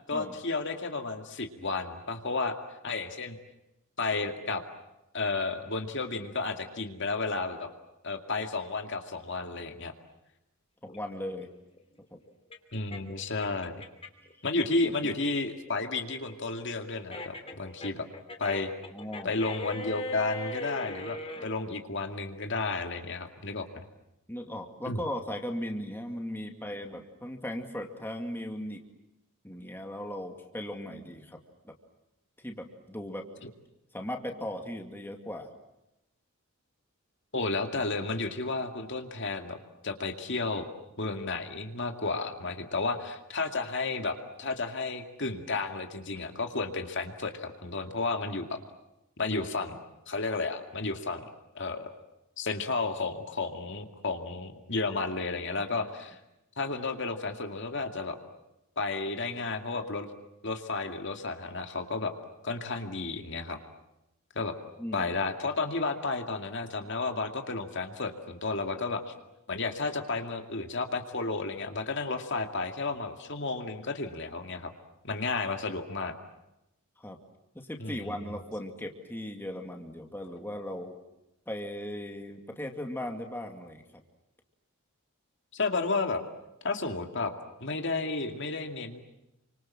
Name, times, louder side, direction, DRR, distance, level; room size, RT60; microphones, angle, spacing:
voice 1, 0.1-2.6 2.8-3.4 4.0-4.6 5.1-7.7 8.0-9.9 12.7-13.7 14.4-18.1 18.4-18.7 19.2-23.8 24.9-25.0 33.4-33.5 37.3-39.6 39.8-40.7 41.0-48.6 49.2-49.8 50.1-51.3 51.5-51.9 52.4-56.2 56.6-58.2 58.8-60.1 60.4-62.1 62.4-63.6 64.4-64.5 64.9-69.0 69.5-74.7 75.0-76.2 77.8-78.1 85.5-86.2 86.6-87.3 87.6-89.0, left 3 dB, 60° left, 5 dB, 2.3 m, -32 dB
voice 2, 10.8-11.5 12.1-12.2 14.8-15.1 18.9-19.4 24.3-28.8 29.4-31.4 31.6-31.7 32.4-33.3 33.9-35.5 64.8-65.1 77.0-77.2 77.5-80.9 81.5-84.0, left 1 dB, 10° left, 3 dB, 2.3 m, -38 dB
sound 1, 10.9-14.3 14.7-21.5, left 1 dB, 25° left, 3.0 m, -40 dB
29.5 x 25.5 x 7.5 m, 0.90 s
head